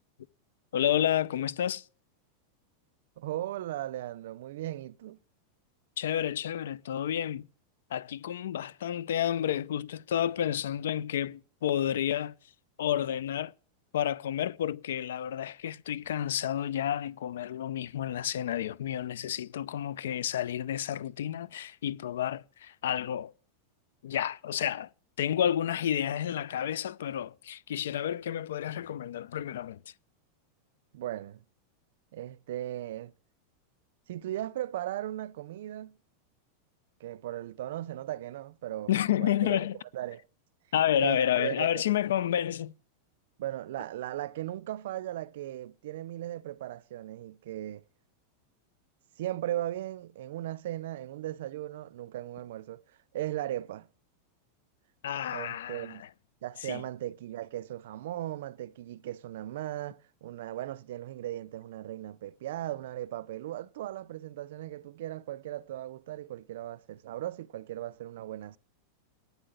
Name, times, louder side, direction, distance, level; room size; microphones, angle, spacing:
voice 1, 0.7-1.8 6.0-7.5 7.9-12.3 12.8-13.5 13.9-23.3 24.0-24.9 25.2-29.8 38.9-39.8 40.7-42.7 55.0-56.1 56.6-56.8, left 10 dB, 90° left, 0.5 m, -30 dB
voice 2, 3.2-5.2 30.9-31.4 32.1-33.1 34.1-36.0 37.0-39.7 39.9-40.2 41.0-41.8 43.4-47.8 49.2-52.8 53.1-53.9 55.3-56.0 56.4-68.6, right 13 dB, 75° right, 0.5 m, -37 dB
9.4 x 7.7 x 8.1 m
supercardioid pair, 145°, 0 cm